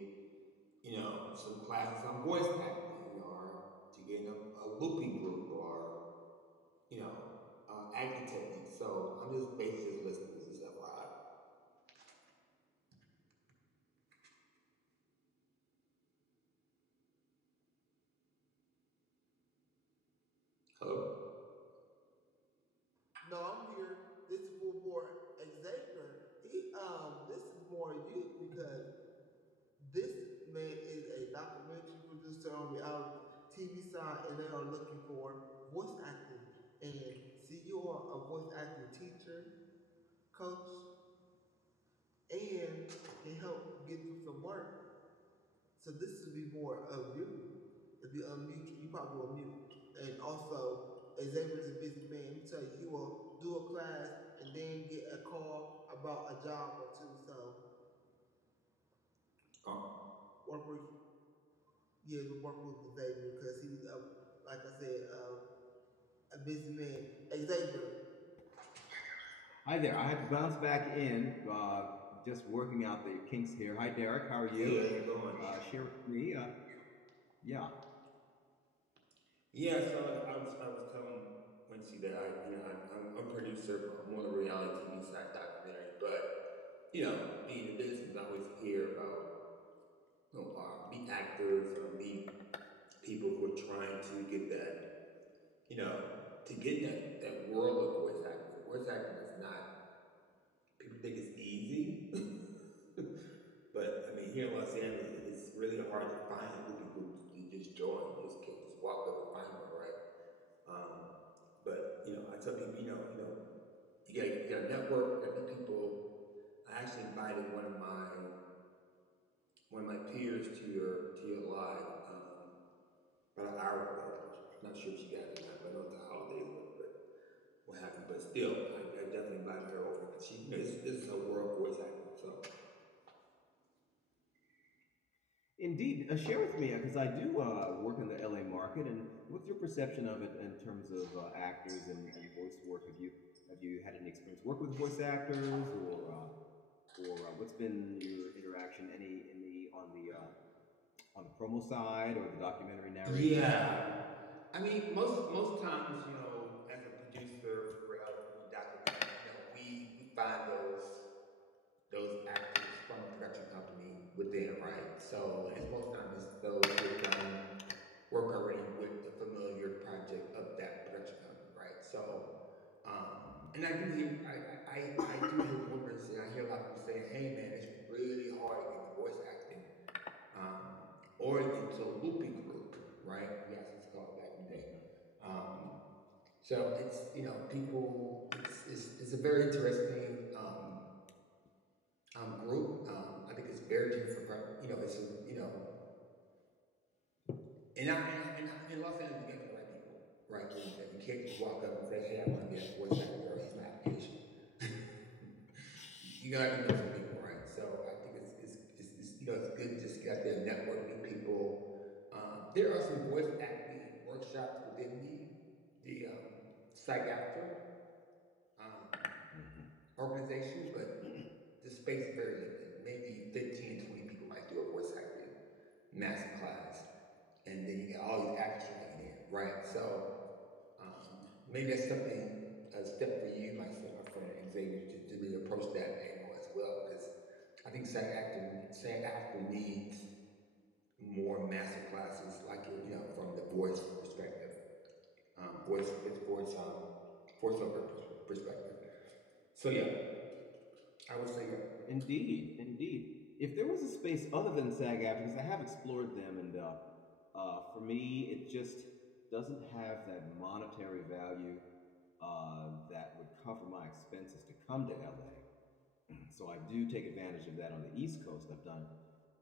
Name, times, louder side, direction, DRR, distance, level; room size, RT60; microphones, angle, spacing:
voice 1, 0.8-3.6 3.9-5.9 6.9-7.3 7.7-11.1 12.0-12.1 20.7-21.0 23.1-23.3 59.6-59.7 68.5-69.4 74.6-75.6 76.7-76.8 79.5-81.2 81.7-86.2 86.9-89.2 90.3-92.2 93.0-94.7 95.7-96.1 96.4-99.6 100.8-103.4 103.7-107.0 107.3-109.9 110.7-111.1 111.6-113.4 114.1-115.9 116.6-118.3 119.7-122.5 123.4-126.9 127.2-127.3 127.7-131.9 132.2-132.4 141.0-141.2 141.7-141.8 142.2-142.3 144.7-144.9 146.9-147.3 150.1-150.3 153.0-153.9 154.5-158.9 159.5-161.0 161.9-162.4 163.1-166.6 167.0-167.3 168.1-168.9 169.2-172.2 172.8-179.6 180.3-180.8 181.2-183.6 183.9-184.6 185.2-185.7 186.4-188.4 188.7-190.8 192.1-195.7 197.8-199.9 200.3-204.0 204.6-205.0 205.5-206.7 207.2-211.5 212.1-215.2 215.8-216.4 216.7-217.5 218.6-218.9 220.0-220.9 221.6-225.3 225.9-226.8 227.4-230.0 230.8-232.3 232.7-240.1 241.0-244.5 245.3-246.8 247.4-248.0 248.3-248.6 248.8-249.1 249.6-249.9 251.1-251.6, right 2 dB, 55° right, 0 dB, 1.7 m, -41 dB
voice 2, 23.2-24.0 24.3-26.1 26.4-28.8 29.8-30.2 30.4-33.1 33.5-35.4 35.7-36.5 36.8-39.5 40.3-40.8 42.3-42.8 43.2-44.7 45.8-47.5 48.0-49.6 49.9-50.8 51.2-57.6 60.4-60.8 62.0-64.1 64.4-65.4 66.3-67.9, right 1 dB, 15° right, 2 dB, 1.2 m, -46 dB
voice 3, 69.5-71.9 72.2-74.8 75.4-76.5 77.4-77.8 135.6-143.1 143.5-146.3 147.0-150.3 151.1-153.3 153.5-153.8 165.6-165.7 167.7-167.8 173.4-173.5 175.0-175.7 184.5-184.8 197.3-197.4 200.6-200.8 201.3-201.4 202.3-203.1 203.9-204.0 205.8-206.2 206.7-206.8 207.3-207.4 219.3-219.7 221.0-221.3 228.9-229.0 251.8-253.0 253.4-256.8 257.3-258.8 259.3-261.6 262.2-264.4 264.7-265.4 266.1-268.9, left 5 dB, 35° left, 7 dB, 0.4 m, -41 dB
10.5 x 5.1 x 4.5 m, 2.1 s
cardioid pair, 90°, 20 cm